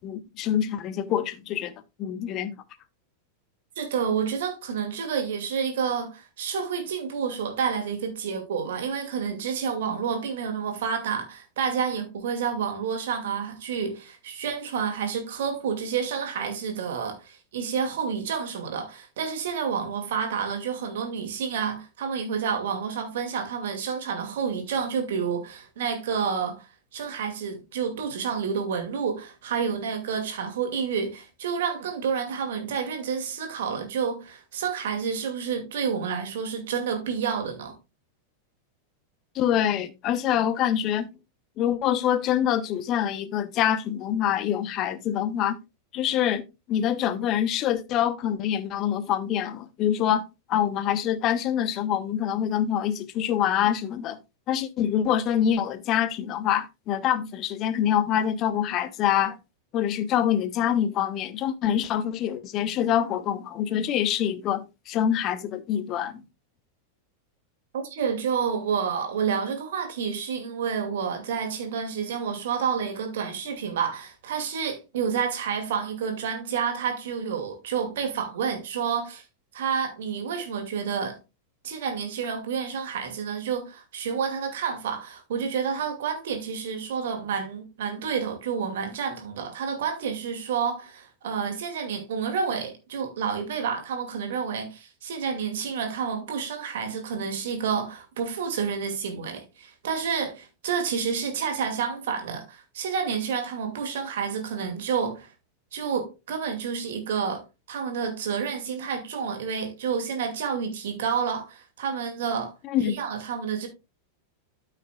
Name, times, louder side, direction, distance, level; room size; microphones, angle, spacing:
voice 1, 0.0-1.7 2.0-2.5 39.3-41.1 41.6-45.6 45.9-46.4 46.7-50.2 50.5-54.2 54.5-59.4 59.7-66.2 112.6-113.0, left 10 dB, 35° left, 0.8 m, -25 dB
voice 2, 3.8-26.7 26.9-37.8 67.7-79.2 79.5-81.2 81.6-105.3 105.7-112.5 112.8-113.7, right 6 dB, 60° right, 2.3 m, -29 dB
13.0 x 5.7 x 2.3 m
figure-of-eight pair, 90°, 0 cm